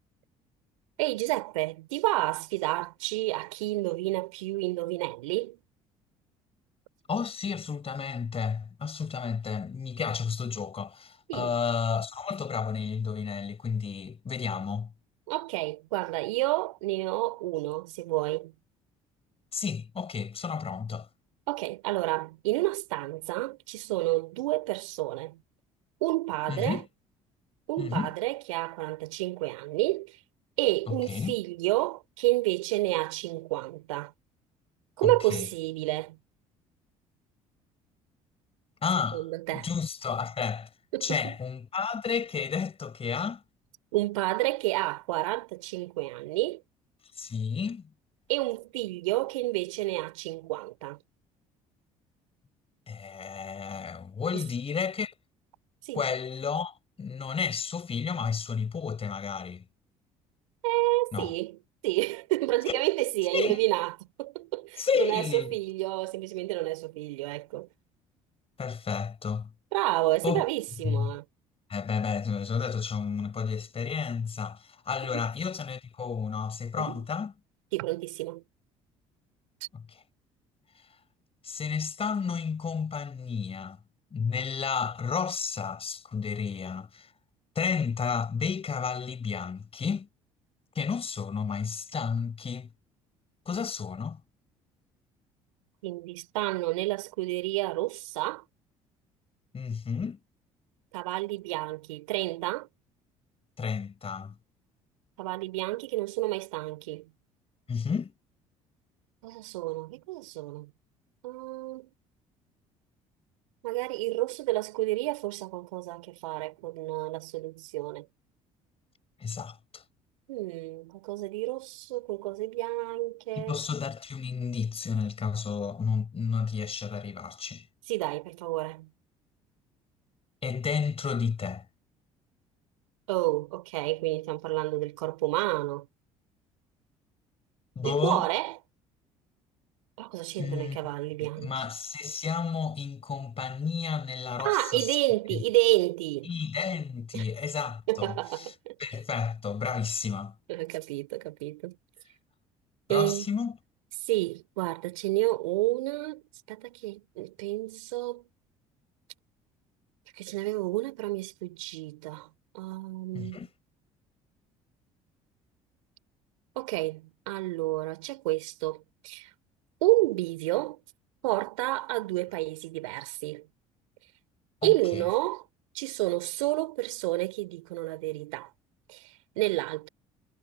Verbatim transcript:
Ehi Giuseppe, ti va a sfidarci a chi indovina più indovinelli? Oh sì, assolutamente, assolutamente, mi piace questo gioco. Eh, Sì. sono molto bravo negli indovinelli, quindi vediamo. Ok, guarda, io ne ho uno se vuoi. Sì, ok, sono pronto. Ok, allora, in una stanza ci sono due persone, un Mhm, padre, un mhm, padre che ha quarantacinque anni e un ok, figlio che invece ne ha cinquanta. Com'è ok. possibile, Ah, secondo te? giusto, aspetta. C'è un padre che hai detto che ha? Un padre che ha quarantacinque anni Sì, e un figlio che invece ne ha cinquanta. eh, vuol Dis- dire che Sì. quello non è suo figlio, ma è suo nipote, magari. Eh, No. sì, sì, Sì, praticamente sì, hai sì, indovinato. Non è suo sì. figlio, semplicemente non è suo figlio, ecco. Perfetto. Bravo, sei Ok. bravissimo. Eh. Eh beh, beh, te l'ho detto, c'è un, un po' di esperienza. Allora, io te ne dico uno. Sei Mhm. pronta? Sì, prontissimo. Ok. Se ne stanno in compagnia nella rossa scuderia trenta bei cavalli bianchi che non sono mai stanchi. Cosa sono? Quindi stanno nella scuderia rossa, Mhm, cavalli bianchi, trenta trenta. cavalli bianchi che non sono mai stanchi. Mhm. Cosa sono? Che cosa sono? Mm, magari il rosso della scuderia forse ha qualcosa a che fare con eh, la soluzione. Esatto. Mm, qualcosa di rosso con cose Ti bianche. posso darti un indizio nel caso non, non riesci ad arrivarci. Sì, dai, per favore. È dentro di te. Oh, ok, quindi stiamo parlando del corpo umano. Il Boh, cuore? Ma cosa c'entrano i mm, cavalli bianchi? ma se siamo in compagnia nella Ah, rossa i denti, scuderia, i denti. i denti, esatto. Perfetto, bravissima. Ho capito, ho capito. Eh, Prossimo? sì, guarda, ce ne ho una. Aspetta che penso, perché ce n'avevo una, però mi è sfuggita. Um, Mhm. ok, allora, c'è questo. Un bivio porta a due paesi diversi. In Ok, uno ci sono solo persone che dicono la verità, nell'altro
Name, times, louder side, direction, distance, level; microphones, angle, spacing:
voice 1, 1.0-5.6 11.3-11.6 15.3-18.5 21.5-25.4 26.0-26.8 27.7-30.1 30.6-34.1 35.0-36.2 39.1-39.7 40.9-41.3 43.9-46.6 48.3-51.0 54.3-54.4 55.8-56.0 60.6-61.6 61.8-63.9 64.2-67.7 69.7-71.2 75.1-75.2 76.8-77.0 77.7-78.4 95.8-98.4 100.9-102.7 105.2-107.1 109.2-110.7 111.2-111.9 113.6-118.1 120.3-123.6 127.9-128.9 133.1-135.9 137.8-138.6 140.0-141.5 144.4-146.3 147.1-147.2 147.9-148.7 150.5-151.8 152.9-153.3 154.1-156.2 156.5-158.3 160.2-162.3 162.5-163.5 166.5-169.3 169.8-170.8 171.2-173.4 174.6-175.4 175.7-178.5 178.9-179.9, right 19 dB, 75° right, 4.7 m, -30 dB
voice 2, 7.1-14.9 19.5-21.1 26.5-26.8 27.8-28.1 30.9-31.3 35.0-35.5 38.8-39.3 39.5-40.7 41.0-43.4 47.2-47.8 52.9-55.1 55.9-59.6 61.1-61.3 62.7-62.8 63.3-63.6 64.8-65.6 68.6-69.5 70.2-70.4 70.8-71.1 71.7-77.3 79.7-80.0 81.4-83.8 84.1-87.1 87.5-90.1 90.7-92.7 93.5-94.2 99.5-100.2 103.6-104.4 107.7-108.1 119.2-119.8 123.4-127.6 130.4-131.7 137.8-138.3 140.4-140.8 141.2-144.9 145.3-145.4 146.3-148.5 148.8-150.3 152.9-153.5 163.1-163.5 174.6-175.0, left 6 dB, 35° left, 7.6 m, -32 dB
figure-of-eight pair, 55°, 17 cm